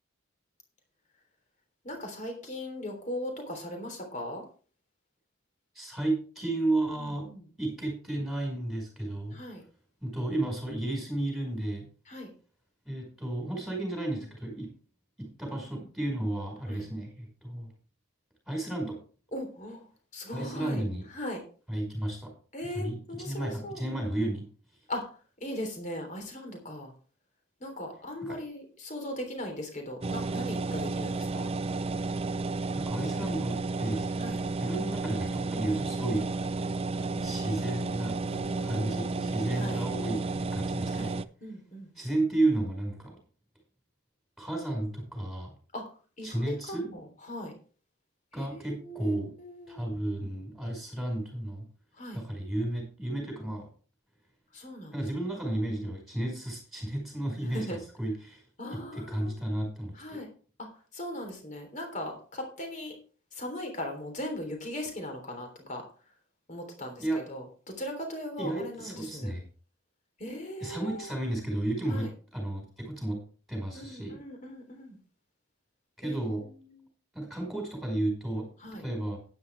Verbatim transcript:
なんか最近旅行とかされましたか？最近うはん。行けてないんですけど、はい。うんと、今そうイギリスにいるんで、はい。えっと、ほんと最近じゃないんですけど、い行った場所っていうのはあれはい。ですね、えっと、アイスランド。おお、すアイスラごい。ンドに、はい。はい、行きました。えっと、にえー、面1年前かな、いちねんまえの白そう。冬に。あ、いいですね。アイスランドか。なんかあんまなんか、り想像できないんですけど、な、何ができるんですか？なんかアイスランドってはい。自分の中では一言で言うとすごい自然な感じ、自然はい。が多いって感じですかね。はい。うんうん。自然っていうのもなんか火山とかあ、意地外か熱も。はい。へが結え。構多分アイスランドのはい。中で有名、有名というかまそうなあ、なんか自分んですね。の中のイメージでは地熱、地熱のイメージがすごいいって感じあたなって思っあ、てて。はい。あ、そうなんですね。なんか勝手に寒いからもう全部雪景色なのかなとか思ってたんですけいや、ど、どちらかといえ意ばあれなんで外とそうですすね。ね。え寒いってえ寒いんですけど、雪もふはい。あの結構積もってまうんうんうんすし、うん。えけど、えなんか観光地とかで言うと、はい。例えば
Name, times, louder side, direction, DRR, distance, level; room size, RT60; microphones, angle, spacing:
voice 1, 1.8-4.4 7.0-7.4 9.3-9.6 12.1-12.3 16.7-16.9 19.3-20.8 21.1-21.4 22.5-23.8 24.9-25.1 25.4-26.9 27.6-31.5 34.2-34.4 37.1-37.3 38.2-39.8 40.9-41.9 45.7-45.9 46.2-47.5 48.3-49.8 51.9-52.2 54.5-54.9 57.5-57.8 58.6-59.5 59.9-60.3 60.6-60.7 60.9-62.9 63.3-65.8 66.5-69.3 70.2-71.1 71.9-72.1 73.7-75.0 76.0-76.8 78.6-78.8, left 1 dB, 35° left, 4 dB, 3.4 m, -39 dB
voice 2, 5.7-7.3 7.6-9.4 10.0-11.9 12.8-14.7 15.2-17.8 18.5-19.0 20.3-21.1 21.7-22.3 22.6-24.5 28.2-28.4 32.6-34.1 34.6-36.3 37.2-38.2 38.6-41.1 41.9-43.2 44.4-45.5 46.2-46.9 48.3-49.3 49.7-51.7 52.1-53.7 54.9-58.4 58.7-60.2 67.0-67.2 68.4-69.5 70.6-73.2 73.5-74.2 76.0-76.5 77.1-78.5 78.8-79.2, right 1 dB, ahead, 0 dB, 5.1 m, -33 dB
sound 1, 30.0-41.2, right 3 dB, 30° right, 0.4 m, -32 dB
12.0 x 10.5 x 3.4 m, 0.40 s
head